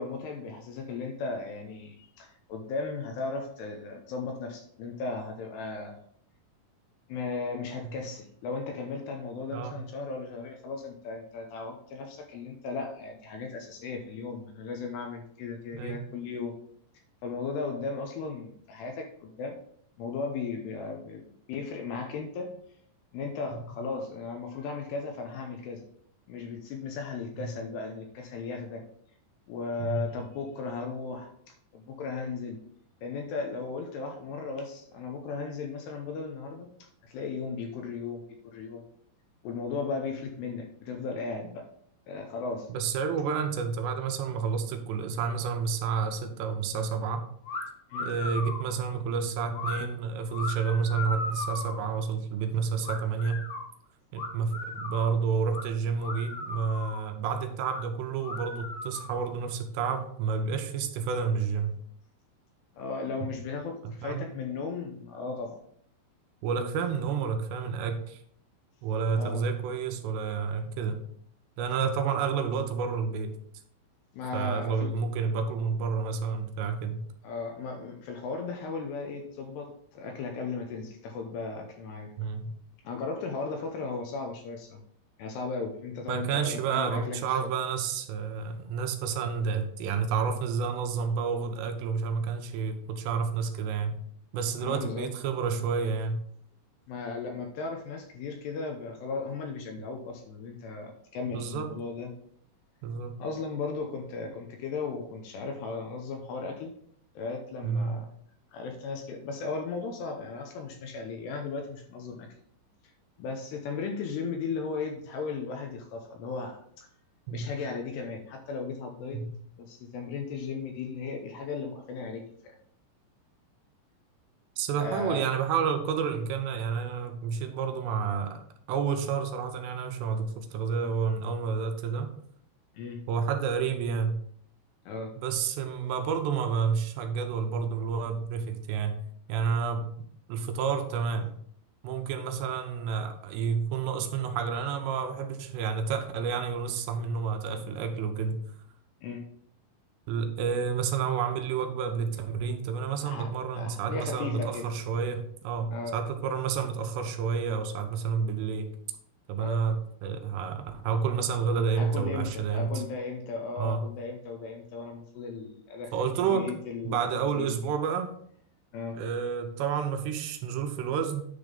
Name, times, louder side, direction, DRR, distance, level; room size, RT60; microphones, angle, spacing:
voice 1, 0.0-6.0 7.1-16.5 17.2-19.6 20.0-21.2 21.5-22.5 23.1-25.9 26.3-28.8 29.5-32.6 33.0-38.8 39.4-41.7 42.1-42.7 47.9-48.1 62.7-65.6 69.1-69.4 74.1-74.9 77.2-82.1 82.8-84.8 85.2-87.4 94.6-95.1 96.9-102.1 103.2-106.7 107.2-108.1 108.5-112.3 113.2-116.9 117.3-119.2 119.6-122.6 124.8-125.3 132.7-133.0 134.9-135.1 149.0-149.2 153.0-153.3 153.5-154.7 155.7-156.0 159.4-159.6 161.7-165.9 166.2-167.0 167.3-167.6 168.7-169.0, left 4 dB, 80° left, 3 dB, 2.6 m, -36 dB
voice 2, 42.7-47.3 48.0-53.4 54.1-61.8 63.2-63.3 63.8-64.3 66.4-68.2 68.8-71.0 71.6-73.4 74.3-77.0 82.2-82.5 86.1-93.9 94.3-96.2 101.3-101.7 102.8-103.2 107.6-108.0 117.3-117.5 119.1-119.3 124.6-132.1 133.1-134.2 135.2-138.9 139.3-141.3 141.8-148.4 150.1-158.7 159.3-162.8 163.6-163.9 165.9-166.6 166.8-168.1 169.0-171.3, right 6 dB, 80° right, 6 dB, 2.7 m, -30 dB
sound 1, 47.5-47.6 47.9-48.7 49.5-49.8 50.3-51.8 52.8-53.7 54.2-55.1 55.5-55.6 56.0-57.1 57.6-57.8 58.2-59.3, left 2 dB, 55° left, 2.7 m, -36 dB
9.8 x 3.6 x 5.1 m, 0.66 s
omnidirectional pair, 5.5 m